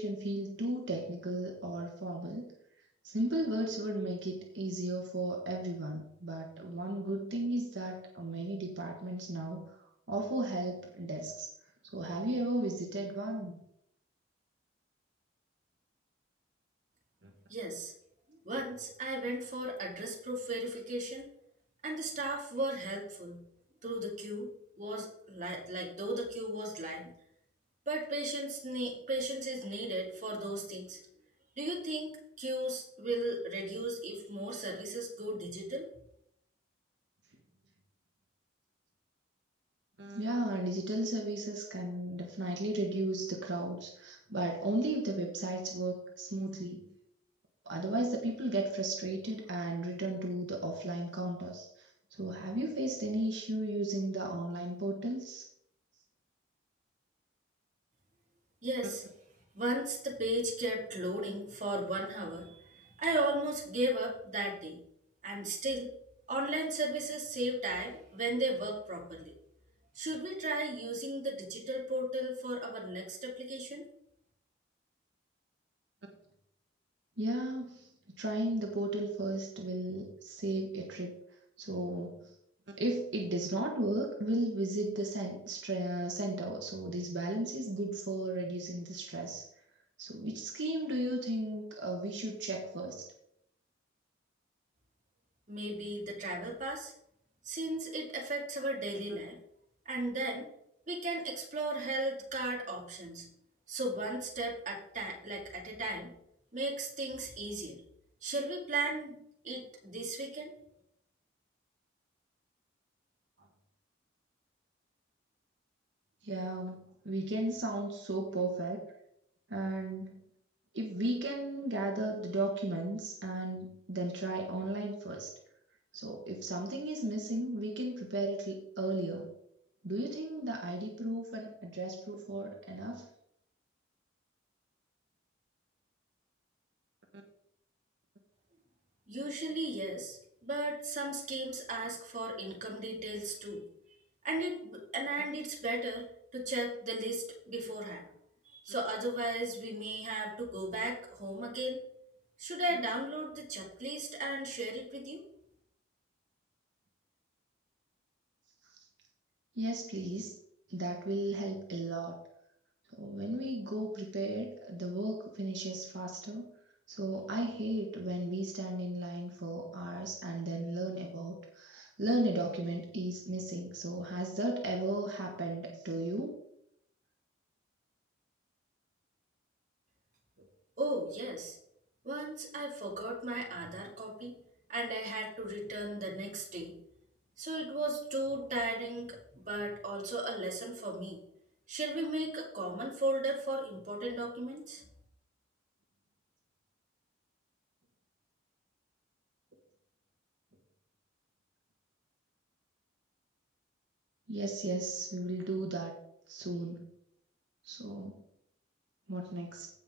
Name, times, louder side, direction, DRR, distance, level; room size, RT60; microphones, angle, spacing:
voice 1, 0.0-2.5 3.0-9.7 10.1-11.5 11.9-13.6 17.2-17.3 40.0-46.9 47.6-55.5 77.2-77.9 78.2-81.2 81.6-82.3 82.7-89.4 90.0-93.1 116.2-118.9 119.5-120.2 120.7-125.3 125.9-129.3 129.8-133.1 159.5-160.3 160.7-162.2 162.9-166.5 166.9-176.4 204.3-206.0 206.3-206.9 207.6-208.2 209.1-209.7, right 1 dB, 75° right, 1 dB, 1.5 m, -35 dB
voice 2, 17.5-17.9 18.3-21.3 21.8-23.4 23.8-24.5 24.8-27.1 27.9-31.0 31.6-35.9 58.6-59.0 59.5-64.8 65.2-65.9 66.3-69.3 70.0-73.9 95.5-96.9 97.4-99.4 99.9-100.5 100.9-103.3 103.7-106.1 106.5-107.8 108.2-110.5 139.1-143.7 144.2-146.1 146.3-148.1 148.5-151.8 152.4-155.2 180.8-181.6 182.0-184.3 184.7-186.8 187.4-191.2 191.7-194.8, right 1 dB, 40° right, -1 dB, 2.4 m, -36 dB
16.0 x 5.7 x 3.7 m, 0.73 s
head